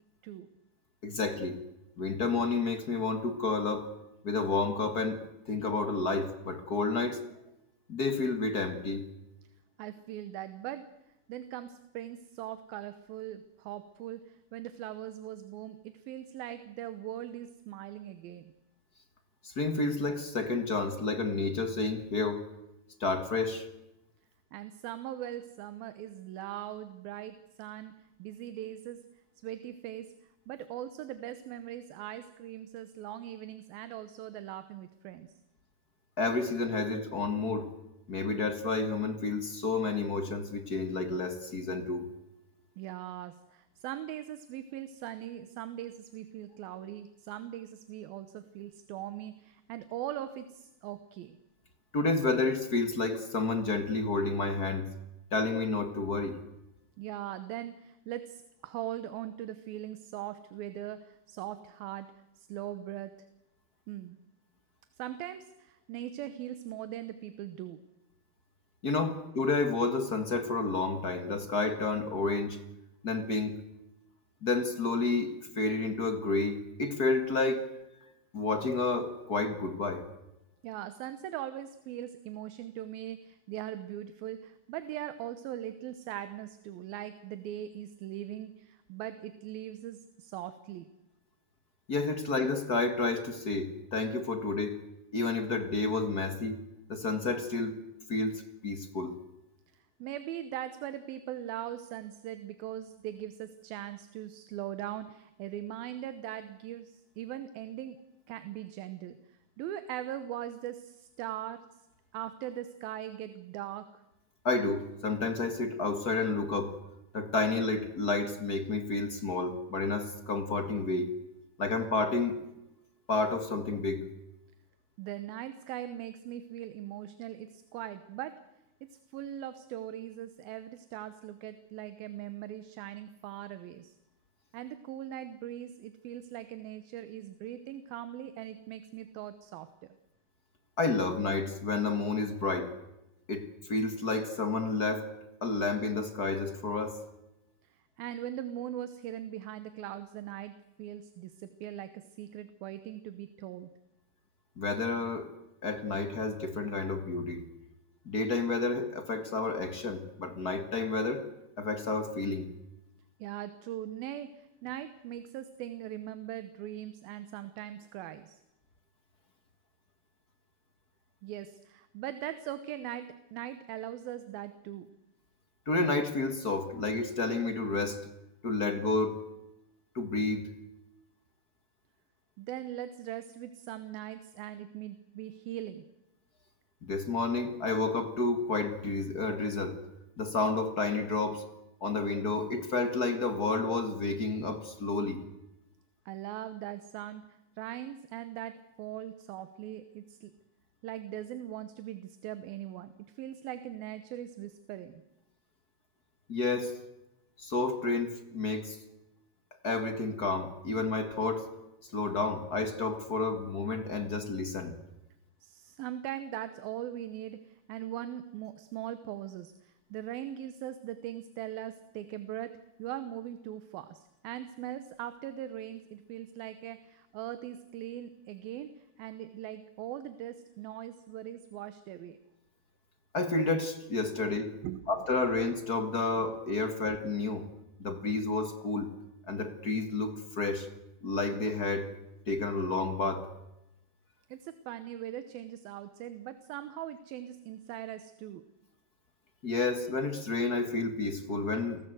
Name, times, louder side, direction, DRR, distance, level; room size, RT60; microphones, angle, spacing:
voice 1, 1.0-1.6 2.0-3.9 4.2-5.2 5.5-7.2 7.9-9.1 19.4-22.4 23.0-23.7 36.2-37.7 38.1-42.1 51.9-54.9 55.3-56.4 68.8-72.6 73.0-73.6 74.4-77.7 78.3-80.1 91.9-94.8 95.1-96.6 96.9-97.8 98.1-99.2 114.4-116.7 117.1-121.1 121.6-122.4 123.1-124.1 140.8-142.7 143.3-145.1 145.4-147.0 154.6-155.3 155.6-157.5 158.0-161.2 161.6-162.5 175.6-178.0 178.4-179.2 179.9-180.5 186.8-189.8 190.2-191.4 191.8-195.2 206.3-206.8 207.4-208.8 209.6-211.5 211.9-214.7 233.1-234.5 234.9-237.5 237.8-238.9 239.3-240.7 241.0-241.9 242.3-243.3 249.4-251.8, left 3 dB, 40° left, 8 dB, 1.4 m, -30 dB
voice 2, 9.8-10.9 11.3-18.5 24.5-27.9 28.2-29.0 29.4-30.1 30.5-35.3 42.8-51.4 57.0-62.1 62.4-63.1 63.9-64.2 65.0-67.8 80.6-90.9 100.0-108.0 108.3-109.2 109.6-111.7 112.1-114.0 125.0-128.4 129.1-133.9 134.5-139.7 148.0-150.5 150.8-151.9 152.2-153.7 163.2-168.4 171.2-174.9 182.4-185.8 196.1-197.2 197.6-200.3 200.8-202.9 203.2-205.0 215.4-228.7 229.0-232.2 234.6-235.0 244.3-248.4, right 12 dB, 75° right, 11 dB, 2.8 m, -40 dB
30.0 x 19.0 x 8.0 m, 0.93 s
omnidirectional pair, 4.4 m